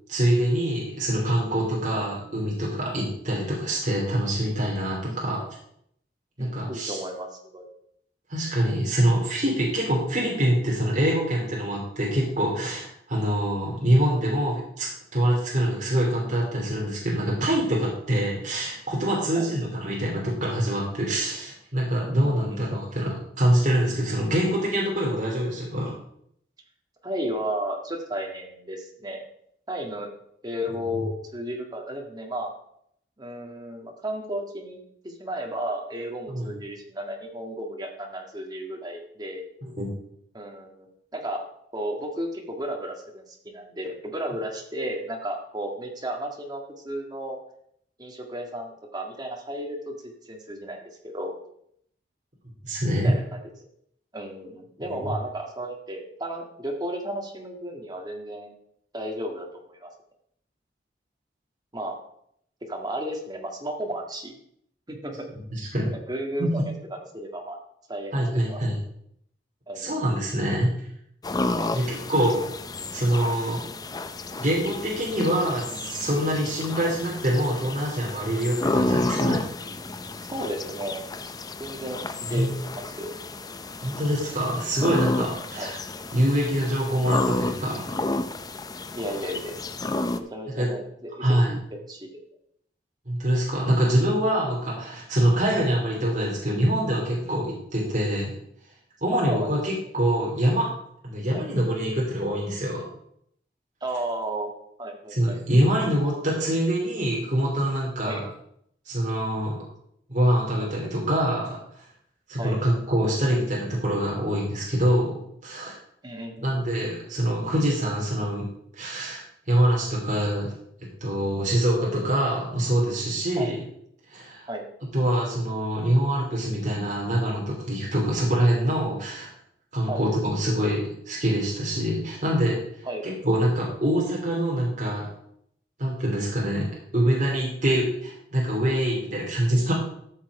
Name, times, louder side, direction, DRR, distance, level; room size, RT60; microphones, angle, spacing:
voice 1, 0.1-5.4 6.4-7.0 8.3-25.9 30.9-31.0 36.3-36.5 39.6-39.9 52.6-53.2 54.9-55.1 65.5-65.9 66.4-66.5 68.1-68.8 69.8-70.7 71.7-72.4 72.9-73.6 74.4-79.4 82.3-82.5 83.8-85.8 86.1-87.8 90.6-90.7 91.2-91.5 93.1-98.4 99.0-100.7 101.0-102.9 105.1-108.2 108.9-109.6 110.1-111.6 112.3-115.8 116.4-118.5 118.7-120.5 121.0-123.6 124.1-124.5 124.9-129.3 129.7-132.6 133.0-135.0 135.8-136.7 136.9-139.7, right 1 dB, 45° right, -3 dB, 3.0 m, -25 dB
voice 2, 6.4-7.3 7.5-7.7 19.4-19.5 22.2-22.6 27.0-29.2 29.7-30.1 30.4-32.5 33.2-39.5 40.3-40.9 41.1-41.4 41.7-47.4 48.0-49.9 50.3-51.3 52.9-53.4 54.1-58.5 58.9-59.9 61.7-62.0 62.7-64.4 64.9-65.3 65.9-67.6 67.9-68.6 69.7-70.0 71.5-71.7 80.3-81.1 81.6-83.1 85.5-85.7 88.9-89.5 90.2-91.6 91.9-92.2 99.3-99.6 101.3-101.5 103.8-104.5 104.8-105.4 108.1-108.2 112.4-112.6 116.0-116.6 123.4-123.5 124.5-124.7 129.9-130.1 132.8-133.1, right 1 dB, 25° right, 1 dB, 1.8 m, -33 dB
sound 1, 71.2-90.2, left 2 dB, 20° left, 0.5 m, -31 dB
13.5 x 6.1 x 4.8 m, 0.70 s
head